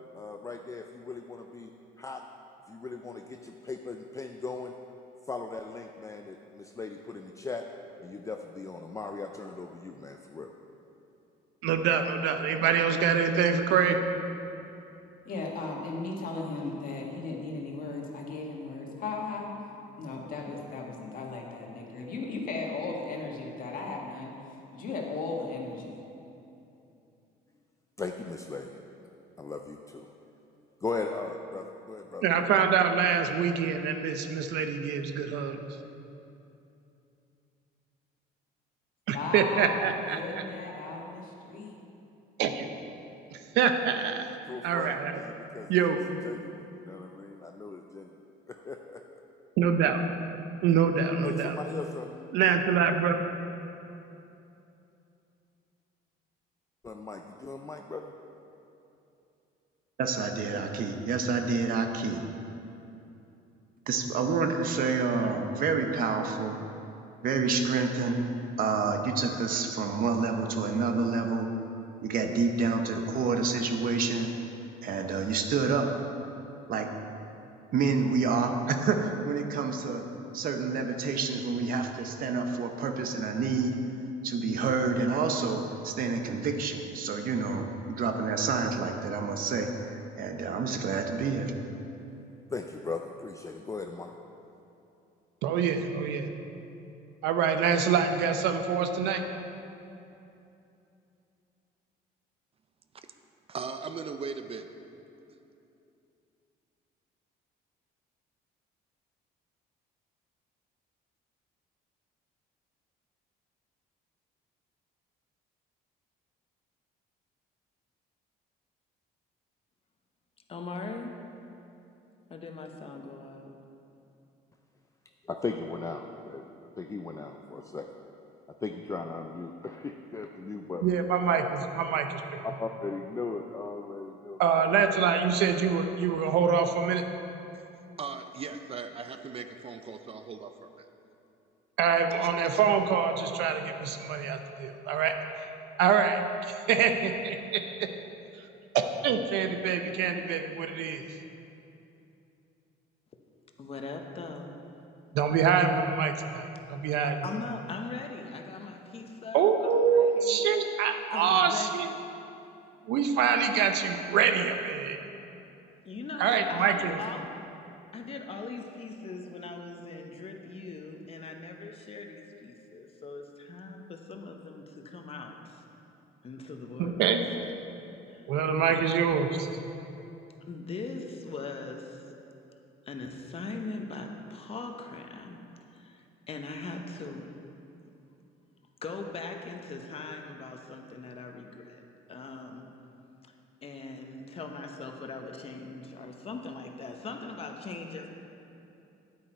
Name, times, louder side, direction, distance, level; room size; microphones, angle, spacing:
voice 1, 0.1-1.7 2.0-2.2 2.7-4.7 5.3-7.6 8.0-10.5 28.0-28.8 29.4-30.1 30.8-32.3 44.5-45.7 46.2-48.1 48.5-49.0 51.2-52.3 56.8-58.1 92.5-94.1 125.2-127.9 128.6-130.9 132.4-134.4, left 4 dB, 20° left, 0.4 m, -38 dB
voice 2, 11.6-14.0 32.2-35.6 39.1-40.4 42.4-42.7 43.5-44.3 44.6-45.2 45.7-46.0 49.6-50.0 50.6-51.5 52.3-53.2 95.4-96.3 97.2-99.2 130.8-132.2 134.4-137.0 141.8-145.2 145.8-146.2 146.5-147.9 148.7-151.0 155.1-157.3 159.3-161.9 162.9-165.0 166.2-167.0 176.8-177.2 178.3-179.5, right 7 dB, 85° right, 0.7 m, -25 dB
voice 3, 15.2-19.5 19.9-26.0 39.1-39.7 40.1-41.7, left 3 dB, 55° left, 1.6 m, -36 dB
voice 4, 60.0-62.2 63.9-66.6 67.2-68.2 68.6-71.5 72.0-74.3 74.8-75.9 76.7-76.9 77.7-80.0 80.3-83.8 84.2-91.5, right 4 dB, 60° right, 0.8 m, -28 dB
voice 5, 103.5-104.7 137.5-137.7 138.0-140.9 142.1-142.6, right 5 dB, 35° right, 0.5 m, -39 dB
voice 6, 120.5-121.1 122.3-123.5 153.6-154.6 157.2-160.5 161.1-161.8 165.8-167.3 167.9-175.6 176.2-177.2 178.1-178.3 180.5-182.0 182.8-185.4 185.7-187.3 188.8-191.8 192.1-192.6 193.6-198.1, left 3 dB, 35° left, 0.9 m, -40 dB
9.5 x 8.7 x 4.4 m
cardioid pair, 110°, 17 cm